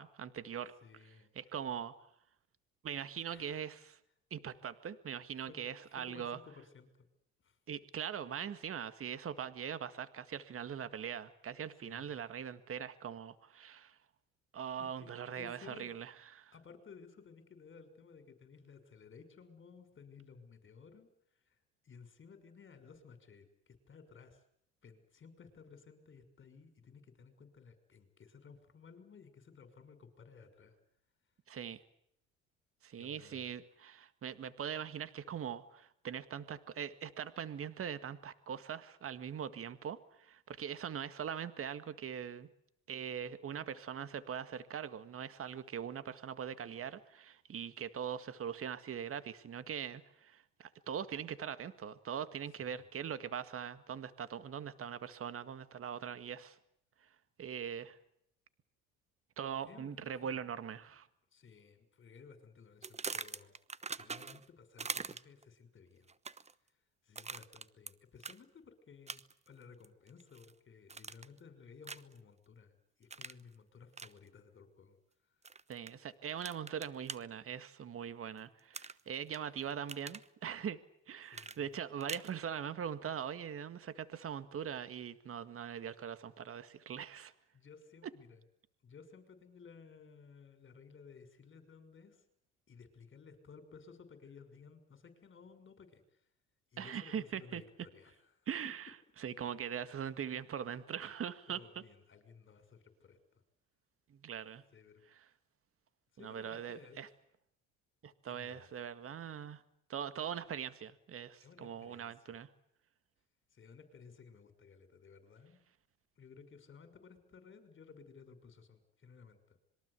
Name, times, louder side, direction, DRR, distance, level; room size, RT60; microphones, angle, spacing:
voice 1, 0.0-0.7 1.4-1.9 2.8-4.0 4.3-6.4 7.7-14.0 14.5-16.5 31.5-31.8 32.8-42.5 42.9-56.6 57.4-58.0 59.4-61.1 75.7-80.8 81.1-87.3 96.8-97.6 98.5-98.8 99.2-101.6 104.1-104.6 106.2-107.1 108.0-109.6 109.9-112.5, right 8 dB, 40° right, 12 dB, 1.9 m, -41 dB
voice 2, 0.8-1.3 3.3-4.0 5.4-7.1 7.4-7.6 11.8-12.2 14.7-16.0 16.5-24.4 24.8-30.8 32.9-33.6 52.6-52.9 59.6-60.4 61.3-63.6 63.9-66.1 66.6-69.2 69.5-75.0 75.2-75.6 79.1-79.2 81.2-81.7 87.5-88.4 88.8-92.3 92.7-96.3 96.7-98.5 101.5-103.4 104.7-105.0 106.1-107.0 108.2-108.7 111.4-112.4 113.5-115.6 116.2-119.6, left 5 dB, 35° left, 10 dB, 6.1 m, -57 dB
sound 1, 62.8-64.5 64.8-65.4 66.1-66.5 67.2-67.9 68.2-68.4 69.1-69.5 69.8-70.5 70.9-71.4 71.8-72.2 73.1-73.4 73.9-74.1 75.4-75.9 76.4-77.2 78.7-79.4 79.7-80.3 81.3-82.3, right 4 dB, 20° right, 1.1 m, -43 dB
26.0 x 22.5 x 8.3 m, 0.72 s
supercardioid pair, 75°, 33 cm